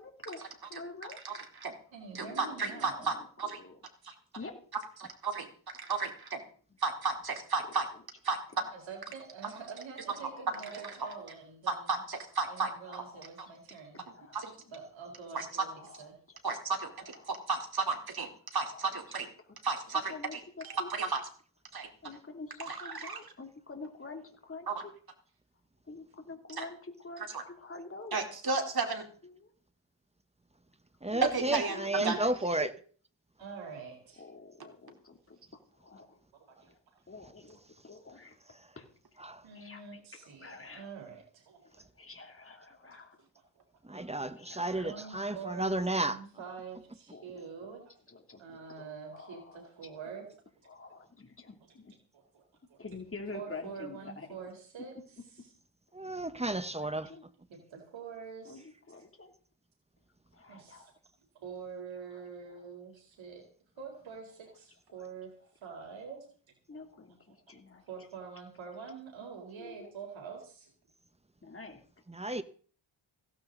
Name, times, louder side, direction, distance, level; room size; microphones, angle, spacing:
voice 1, 0.0-1.2 2.2-3.3 3.5-3.8 4.3-4.6 8.6-8.8 10.1-11.2 12.8-13.3 14.0-14.6 15.6-16.1 17.0-17.4 18.7-18.9 19.5-19.6 19.9-21.1 22.0-24.9 25.9-28.2 29.2-29.5 31.1-32.7 34.2-35.4 35.7-36.2 36.7-36.8 37.1-37.6 37.8-38.4 38.7-38.9 39.5-40.9 41.6-43.2 44.3-45.4 47.1-47.7 48.1-49.9 50.6-52.0 52.8-54.4 54.8-54.9 56.0-56.3 56.7-57.2 58.5-58.6 58.9-59.3 60.3-60.9 65.0-65.1 66.7-67.8 69.6-69.9 71.4-71.8, left 3 dB, 30° left, 3.1 m, -48 dB
voice 2, 1.2-1.7 2.1-3.6 4.0-4.1 5.0-5.5 5.8-6.4 6.8-7.9 8.2-8.4 10.8-11.0 11.7-13.0 13.4-13.5 14.3-14.5 15.3-15.5 16.4-16.9 17.3-19.3 19.6-20.4 20.7-21.2 21.7-21.9 22.6-23.2 24.7-24.8 26.6-26.7 27.3-27.4 28.1-29.1 31.2-32.3, right 4 dB, 55° right, 3.9 m, -33 dB
voice 3, 1.9-3.1 8.7-12.0 12.5-14.0 14.7-16.2 33.4-34.2 36.5-36.7 39.4-41.8 42.8-43.0 43.5-43.6 43.9-44.0 44.8-47.8 48.4-50.3 52.1-52.4 52.7-52.8 53.3-54.9 57.5-58.5 60.5-60.9 61.3-63.4 63.8-65.3 65.6-66.2 66.7-66.8 67.3-67.4 67.8-70.7, right 6 dB, 90° right, 4.3 m, -46 dB
voice 4, 31.0-32.7 39.2-39.4 43.8-46.2 55.9-57.1 72.1-72.4, right 2 dB, 15° right, 1.2 m, -32 dB
16.5 x 15.0 x 4.0 m
cardioid pair, 90°, 45 cm